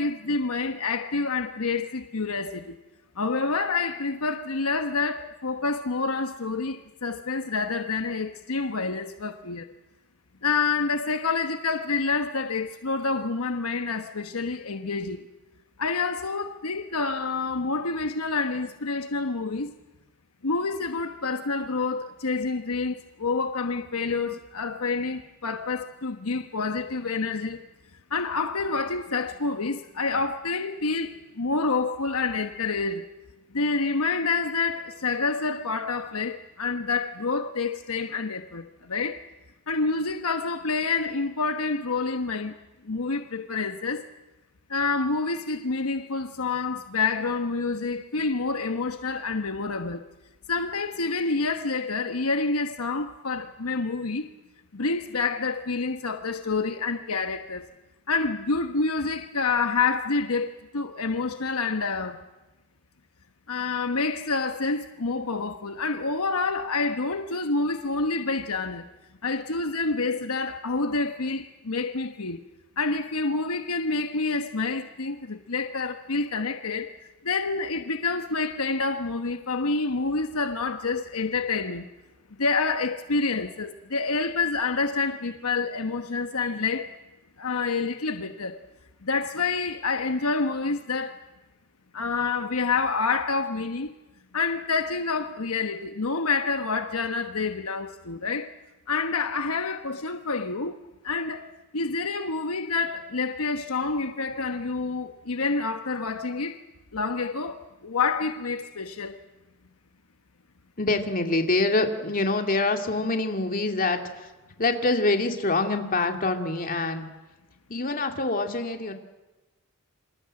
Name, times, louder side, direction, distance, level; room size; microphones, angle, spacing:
voice 1, 0.0-2.8 3.2-9.7 10.4-15.2 15.8-19.7 20.4-27.7 28.1-33.0 33.5-39.2 39.7-42.6 42.8-44.1 44.7-50.0 50.5-54.3 54.7-57.7 58.1-62.2 63.5-68.9 69.2-72.4 72.8-81.9 82.4-87.0 87.4-88.6 89.0-91.2 91.9-93.9 94.3-98.5 98.9-106.6 106.9-109.2, left 4 dB, 75° left, 1.2 m, -28 dB
voice 2, 110.8-114.3 114.6-117.1 117.7-118.9, left 2 dB, 40° left, 2.6 m, -25 dB
27.5 x 26.5 x 7.7 m
head